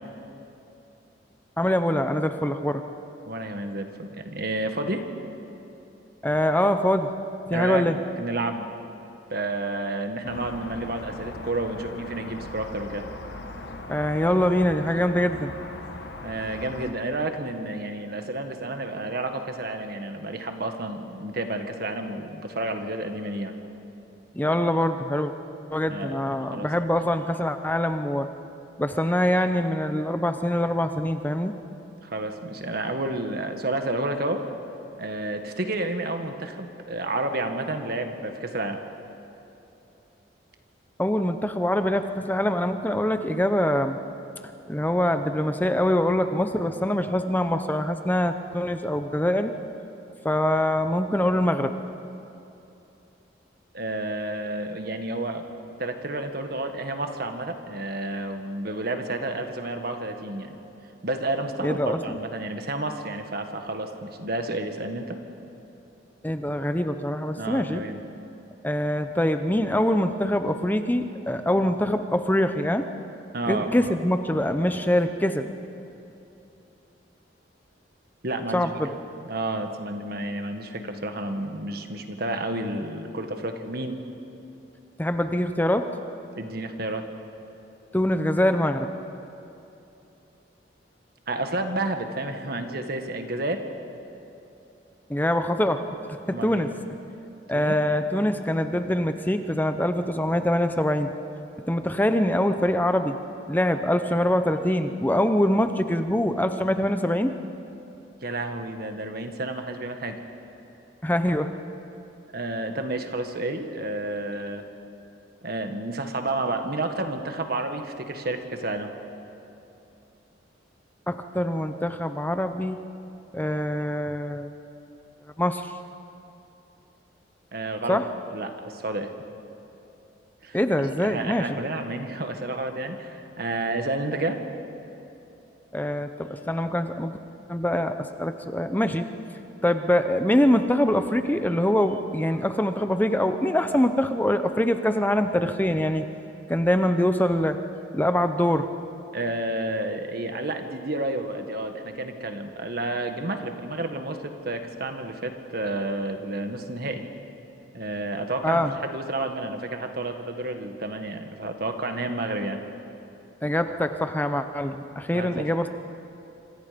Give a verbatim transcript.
عامل ايه يا بولا؟ انا زي الفل. اخبارك؟ وانا كمان زي الفل يعني إيه فاضي. اه, آه فاضي. في ايه حاجه ولا رايك ايه؟ نلعب آه، ان احنا نقعد نملي بعض اسئله كوره ونشوف مين فينا يجيب سكور اكتر وكده. آه يلا بينا، دي حاجه جامده جدا. آه، جامد جدا. ايه رايك ان يعني الاسئله اللي بنسالها تبقى ليها علاقه بكاس العالم؟ يعني انا بقالي حبه اصلا متابع لكاس العالم وبتفرج على الفيديوهات القديمه دي يعني. يلا برضه حلو جدا. آه انا خلاص. بحب اصلا كاس العالم وبستناها يعني من الاربع سنين لاربع سنين، فاهمني؟ خلاص مش انا اول سؤال هساله لك اهو. آه، تفتكر يا مين اول منتخب آه، عربي عامه لعب في كاس العالم؟ اول منتخب عربي لعب في كاس العالم، انا ممكن اقول لك اجابه اللي هو دبلوماسيه قوي واقول لك مصر، بس انا مش حاسس انها مصر، انا حاسس انها تونس او الجزائر، فممكن اقول المغرب. آه، يعني هو تلات ارباع اللي انت قلته غلط. هي مصر عامة. آه، ولعبت ساعتها ألف وتسعمية أربعة وتلاتين يعني. بس ده انا ايه مستغرب ده برضه اصلا؟ عامة يعني، بس هي مصر يعني ف- فخلاص مش ده سؤال يسألني انت. ايه ده؟ غريبه بصراحه، بس اه ماشي. حبيبي. آه طيب، مين أول منتخب أفريقي آه أول منتخب أفريقي ها ك- اه كسب ماتش بقى، مش شارك، كسب؟ لا ما عنديش صعب فكرة. ده. اه بس ما عندي ما- يعني ما عنديش فكرة بصراحة. انا مش مش متابع قوي لكرة افريقيا. مين؟ تحب أديك اختيارات؟ اديني اختيارات. تونس، جزائر، مغرب. آه، اصلا بهبت فاهم ما عنديش اساسي. الجزائر. إجابة خاطئة. امال مين؟ تونس. تونس. آه تونس كانت ضد المكسيك في سنة ألف وتسعمية تمانية وسبعين. أنت متخيل إن أول فريق عربي لعب ألف وتسعمية أربعة وتلاتين وأول ماتش كسبوه ألف وتسعمية تمانية وسبعين؟ يا لهوي، ده ده أربعين سنة ما حدش بيعمل حاجة. أيوه. آه، طب ماشي خلاص. سؤالي آه، آه، نصحصح بقى مع بعض. مين أكتر منتخب عربي تفتكر شارك في كأس العالم؟ أكتر منتخب عربي، آه مصر. آه غلط. صح؟ لا السعودية. إيه ده؟ ماشي، إزاي؟ احنا احنا ماشي. كلنا عمالين أسئلة غلط يعني. آه، اسألني أنت كده. آه طب استنى، ممكن أسأل، ممكن بقى أسألك سؤال؟ ماشي. طيب، آه، مين المنتخب الأفريقي اللي هو يعني أكثر منتخب أفريقي، أو مين أحسن منتخب أفريقي في كأس العالم تاريخيا يعني، كان دايما بيوصل ل- لأبعد دور؟ آه يعني لا، دي دي قريبة بقى دي. اه ده احنا كده نتكلم. لا، المغرب. المغرب لما وصلت كأس العالم اللي فات آه لنص النهائي. آه، اتوقع مفيش حد آه وصل ابعد منها. انا فاكر حتى ولا حتى دور الثمانية يعني، فاتوقع ان هي المغرب يعني. إجابتك صح يا معلم، أخيرا واحد صفر. إجابة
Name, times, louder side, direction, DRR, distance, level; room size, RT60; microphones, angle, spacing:
voice 1, 1.6-2.8 6.2-7.1 7.5-8.0 13.9-15.5 24.3-25.3 25.7-28.3 28.8-31.5 41.0-44.0 44.7-49.5 50.2-51.7 61.6-62.2 66.2-67.8 68.6-72.8 73.5-75.5 78.5-78.9 85.0-85.9 87.9-88.9 95.1-96.7 97.5-101.1 101.7-103.2 103.5-107.3 111.0-111.5 121.1-122.8 123.3-124.5 125.4-125.7 127.9-128.1 130.5-131.6 135.7-137.2 137.5-139.0 139.6-146.0 146.5-147.6 147.9-148.7 158.4-158.7 163.4-165.7, left 1 dB, 10° left, 8 dB, 0.7 m, -24 dB
voice 2, 3.3-5.1 7.5-7.9 8.2-8.7 9.3-13.0 16.2-23.5 25.9-26.2 26.5-26.7 32.0-34.4 35.0-38.8 53.7-60.6 61.0-65.2 67.4-68.0 73.3-73.9 78.2-78.7 79.2-84.0 86.3-87.1 91.3-93.6 96.3-96.7 97.5-97.8 108.2-110.2 112.3-114.6 115.4-118.9 127.5-128.0 128.3-129.1 130.4-130.6 131.0-134.4 149.1-157.0 157.7-162.6 165.1-165.5, right 2 dB, 55° right, 6 dB, 1.7 m, -30 dB
sound 1, 10.2-16.9, left 2 dB, 65° left, 1.5 m, -39 dB
26.0 x 26.0 x 5.2 m, 2.9 s
head